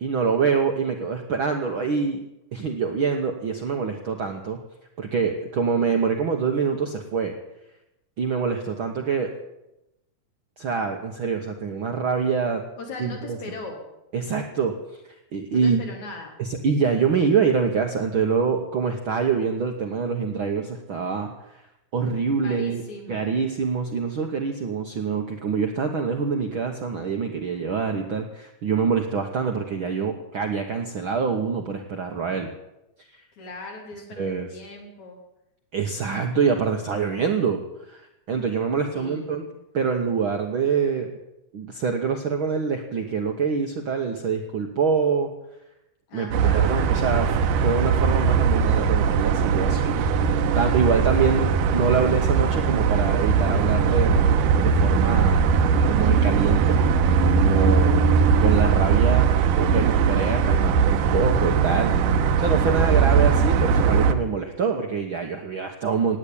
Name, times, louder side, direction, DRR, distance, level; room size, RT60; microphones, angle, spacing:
voice 1, 0.0-2.2 2.5-4.6 5.0-7.3 8.2-9.4 10.6-12.6 13.0-13.4 14.1-14.8 15.0-15.8 16.4-21.6 21.9-22.8 23.1-32.5 33.0-33.2 34.2-34.5 35.7-39.5 39.7-41.2 41.5-45.3 46.1-55.5 55.9-56.8 57.3-58.1 58.4-59.3 59.6-61.9 62.4-66.2, right 5 dB, 60° right, 4 dB, 1.4 m, -25 dB
voice 2, 12.8-13.8 15.5-16.4 22.4-23.3 33.3-35.2 38.9-39.6 46.1-47.1, left 2 dB, 60° left, 1 dB, 4.6 m, -39 dB
sound 1, 46.3-64.1, right 6 dB, 85° right, 2.6 m, -20 dB
17.0 x 9.7 x 8.7 m, 0.89 s
omnidirectional pair, 3.7 m